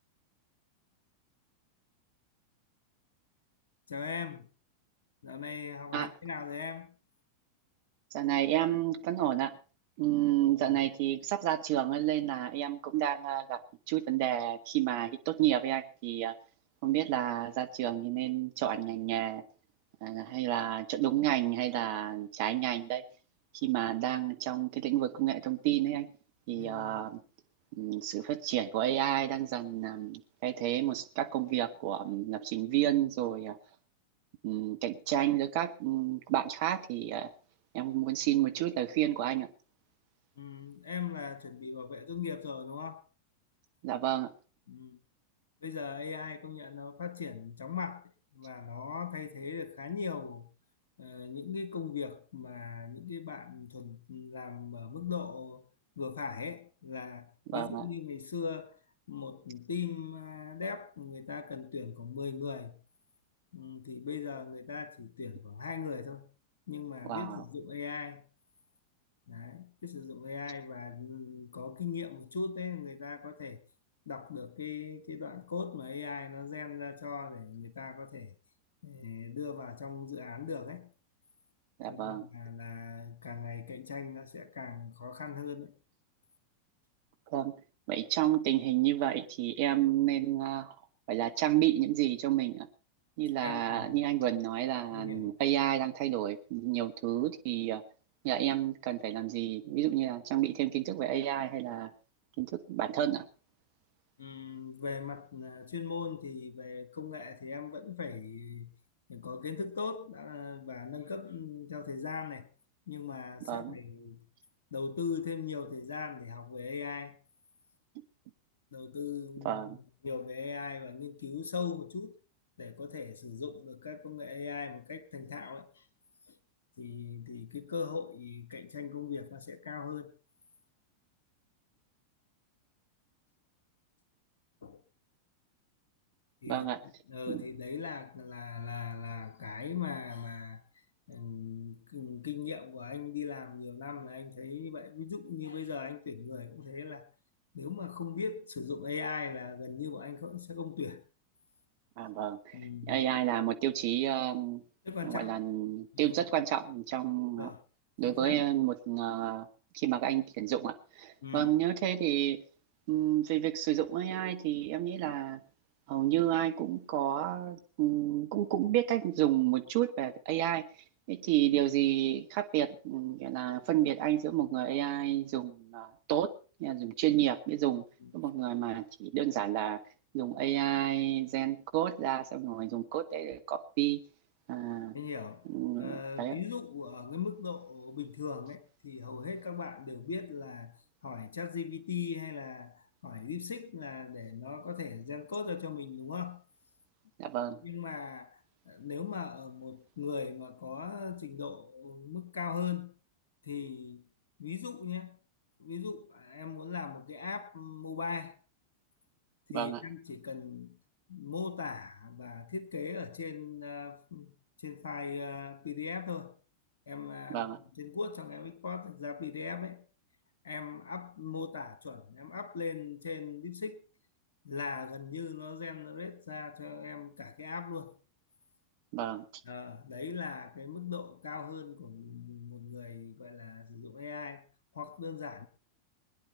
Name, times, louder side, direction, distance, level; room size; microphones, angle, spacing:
voice 1, 3.9-4.5 5.2-6.9 10.6-10.8 26.5-27.0 40.4-43.0 44.7-45.0 45.6-50.5 51.0-55.6 56.0-58.8 59.1-62.8 63.5-66.3 66.7-68.3 69.3-73.6 74.0-78.3 78.8-80.9 81.9-85.7 93.4-94.1 94.9-95.3 104.2-108.7 109.1-112.5 112.9-114.2 114.7-117.2 118.7-122.1 122.6-125.9 126.3-126.4 126.8-130.1 134.6-134.8 136.4-140.6 141.1-147.0 147.5-151.0 152.5-153.0 154.8-155.4 155.9-156.3 157.4-157.6 158.0-158.4 161.2-161.6 177.7-178.1 184.9-185.5 185.8-196.4 197.6-198.4 198.6-202.9 203.4-204.1 204.4-205.2 205.6-208.3 209.5-210.8 211.1-216.4 216.9-219.8 220.4-223.8 224.4-227.9 229.4-234.4 234.7-235.5, left 6 dB, 70° left, 1.6 m, -40 dB
voice 2, 8.1-9.6 10.0-13.6 13.9-16.3 16.8-19.4 20.0-23.0 23.5-26.1 26.5-27.2 27.7-33.6 34.4-37.3 37.7-39.5 43.8-44.3 57.5-57.8 67.0-67.4 81.8-82.2 87.3-87.5 87.9-90.7 91.1-92.7 93.2-97.8 98.2-101.9 102.4-103.3 113.5-113.8 119.4-119.8 136.5-136.8 137.3-137.4 152.0-152.6 152.9-154.6 155.0-157.5 158.0-159.5 159.7-162.4 162.9-165.4 165.9-170.6 171.1-176.3 176.6-177.8 178.1-179.8 180.1-184.0 184.5-185.0 185.5-186.4 197.2-197.6 209.5-209.8 217.3-217.6 228.9-229.2, right 13 dB, 50° right, 1.4 m, -30 dB
21.0 x 10.5 x 4.4 m
figure-of-eight pair, 90°, 0 cm